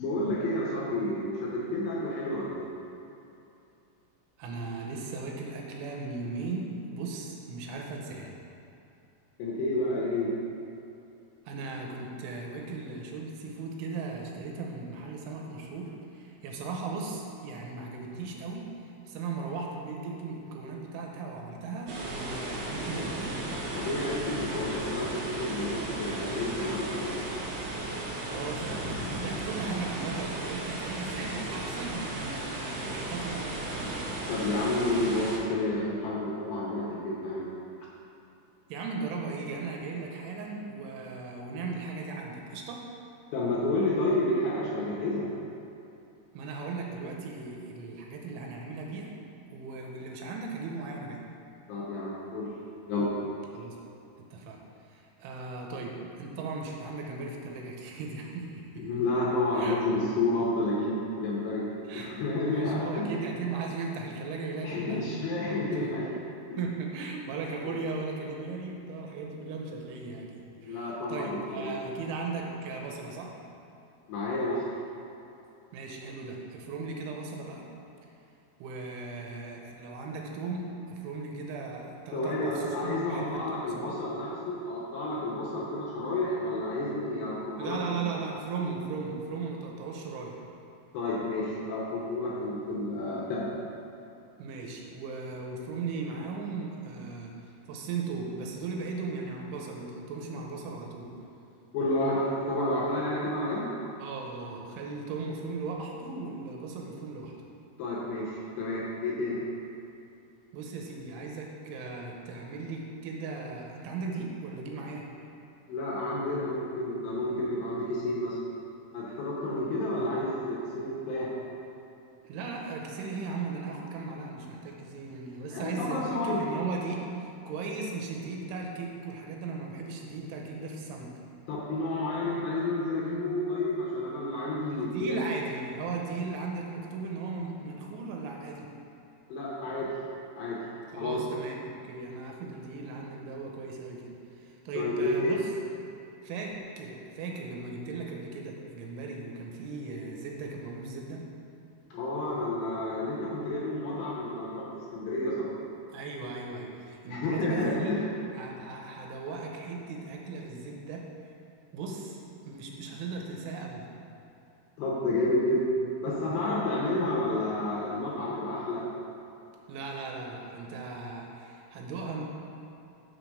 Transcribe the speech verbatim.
بقول لك ايه يا صاحبي، مش هتحكي لنا اكله حلوه ولا ايه؟ انا لسه واكل اكله من يومين. بص مش عارف انساها. كانت ايه بقى؟ ايه؟ انا كنت واكل شوربه سي فود كده، اشتريتها من محل سمك مشهور. هي بصراحه بص يعني ما عجبتنيش قوي، بس انا لما روحت البيت جبت المكونات بتاعتها وعملتها وكانت جميله. ايه يا باشا المكونات اللي انت حطيتهم دول؟ ده ايه اللي حصل؟ خلاص يعني كل حاجه عامه قلت اتعمل احسن وكانت تحفه. طب يا عم قول لي الوصفه كده، يمكن احاول اطبقها عندنا في البيت معانا. يا عم جربها، ايه انا جاي لك حالا و... ونعمل الحاجه دي عندك قشطه. طب ما تقول لي طيب الحاجه عشان اجهزها. ما انا هقول لك دلوقتي الحاجات اللي هنعملها بيها، و- واللي مش عندك هجيبه معايا وانا جاي. طب يا عم قول لي يلا. خلاص اتفقنا. آه طيب انت طبعا مش هيبقى عندك جمبري في الثلاجه اكيد يعني. لا طبعا هنزل السوق وافضل اجيب جمبري. ماشي، هو اكيد اكيد ما حدش بيفتح الثلاجه يلاقي جمبري. اشمعنى؟ ولا كابوريا ولا كاليماري، طبعا الحاجات دي كلها مش هتلاقيها اكيد. لا طبعا طيب مش هلاقي. آه اكيد عندك آه، بصل صح؟ معايا بصل. ماشي حلو، ده افرم لي كده بصله بقى. ولو عندك توم افرم لي كده تلات ثواني اربع بس، فصوص عايزني توم حلوين اقطع توم. البصل نفسه، اقطع لك البصل كده شرايح ولا عايزني لا افرمه لك؟ لا لا لا لا، افرمه افرمه افرمه، ما تقطعوش شرايح. طيب ماشي، افرمه لك في ال- في الدقة. ماشي و- وافرم لي معاهم آه، فصين توم، بس دول بعيدهم يعني عن البصل، ما تحطهمش مع البصل على طول. كل واحدة في طبق لوحدها يعني كده على جنب. اه اه، خلي التوم مفروم لوحده والبصل مفروم لوحده. طيب ماشي تمام، ايه تاني؟ بص يا سيدي، عايزك آه، تعمل لي كده. انت عندك دي ولا اجيب معايا؟ لا عندنا، ممكن ممكن يبقى عندي كيسين مثلا. هتحتاج اكتر من كده ولا عايز كيسين وكفاية؟ لا لا، كيسين ايه يا عم؟ ده انا هاخد كام معلقه، مش محتاج كيسين يعني، بس يعني عايز طبق اتاكد ان صغير. هو دقيق كويس، مش الدقيق بتاع الكيك والحاجات دي، انا ما بحبش الدقيق بتاع الكيك ده في السمك. طب في نوع معين انت عايزني انزل اجيبه طيب؟ عشان انا اللي عندي الدقيق اكياس. العادي، هو الدقيق اللي عندك مكتوب ان هو منخول ولا عادي؟ لا عادي. عادي خلاص خلاص. تمام اوكي، انا هاخد الدقيق اللي عندك ده، هو كويس قوي كده. طيب طيب ايه آه، تاني؟ بص، فاكر فاكر لما جبت لك قبل كده جمبري وكان فيه آه، زبده، كان موجود زبده. اه ده ال- اللي انت كنت جايبه من مطعم لما رحت اسكندريه صح؟ ايوه ايوه ايوه. المره دي بقى ايه، ه- ه- هدوقك حته اكله بالزبده. بص مش مش هتقدر تنساها ابدا. طب ده جامد جدا، بس هتعرف تعملها ولا المطعم هيبقى احلى؟ لا لا لا لا، انت هتدوقها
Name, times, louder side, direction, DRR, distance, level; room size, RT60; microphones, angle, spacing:
voice 1, 0.0-2.7 9.4-10.3 23.7-27.3 34.3-37.5 43.3-45.3 51.7-52.5 52.9-53.1 58.8-61.7 61.9-63.1 64.6-66.1 66.5-66.6 67.6-67.8 70.6-71.8 74.1-74.6 82.1-88.2 90.9-93.5 101.7-103.7 107.8-109.4 115.7-118.4 118.9-121.3 125.5-126.4 131.5-135.2 139.3-139.9 140.4-140.6 141.0-141.2 144.7-145.4 151.9-154.7 154.9-155.5 157.1-158.0 164.8-165.6 166.0-168.8, left 2 dB, 75° left, -6 dB, 2.8 m, -30 dB
voice 2, 4.4-8.4 11.5-18.7 19.1-23.3 28.3-33.6 38.7-42.8 46.3-49.1 49.5-51.2 53.5-53.8 54.3-54.6 54.9-59.0 59.5-59.8 61.8-62.2 62.5-65.2 65.7-65.9 66.6-73.3 75.7-77.7 78.6-84.0 87.6-90.4 94.4-101.2 104.0-107.3 110.5-115.1 120.0-120.3 122.2-131.1 134.7-138.7 140.9-145.4 146.2-151.3 155.9-157.9 158.3-161.3 161.7-162.2 162.4-163.9 169.7-172.2, right 4 dB, 80° right, 0 dB, 3.2 m, -37 dB
sound 1, 21.9-35.4, right 1 dB, 65° right, 2.4 m, -35 dB
7.0 x 5.1 x 6.2 m, 2.8 s
omnidirectional pair, 5.7 m